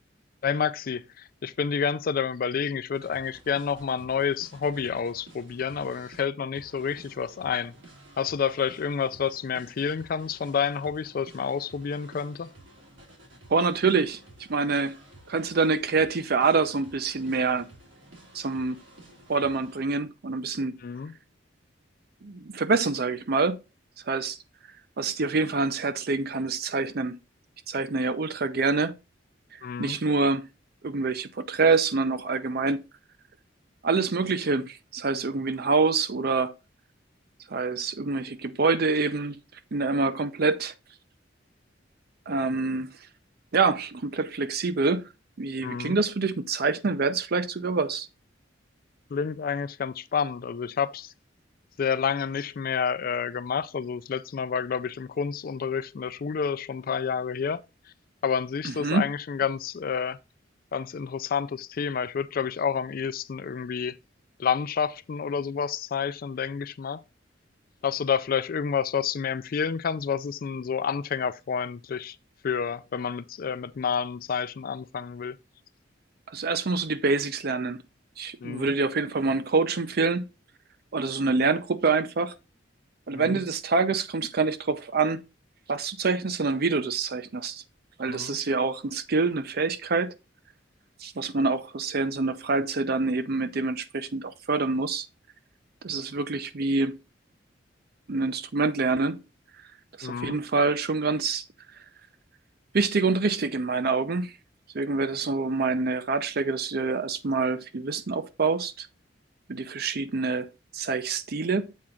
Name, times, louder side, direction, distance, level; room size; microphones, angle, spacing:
voice 1, 0.4-7.7 8.2-12.5 20.8-21.1 29.6-30.0 45.6-46.0 49.1-51.1 51.8-57.6 58.2-60.2 60.7-64.0 64.4-67.0 67.8-72.2 72.4-75.4 78.4-78.7 83.1-83.4 88.1-88.4 100.0-100.4, left 6 dB, 50° left, 0.4 m, -29 dB
sound 1, 2.9-6.2 6.6-19.8, right 1 dB, 90° right, 2.6 m, -52 dB
voice 2, 13.5-14.2 14.5-15.0 15.3-17.7 18.3-18.8 19.3-20.7 22.2-23.6 24.1-24.4 25.0-27.2 27.7-29.0 29.8-30.4 30.8-32.8 33.8-36.5 37.5-39.4 39.7-40.7 42.3-42.9 43.5-45.0 45.4-48.1 58.6-59.1 76.3-77.8 78.2-80.3 80.9-82.3 83.1-85.2 85.7-87.6 88.0-90.1 91.0-95.1 95.8-96.9 98.1-99.2 100.0-101.4 102.7-104.3 104.7-108.9 109.5-111.7, right 4 dB, 55° right, 0.6 m, -26 dB
7.4 x 4.3 x 3.7 m
head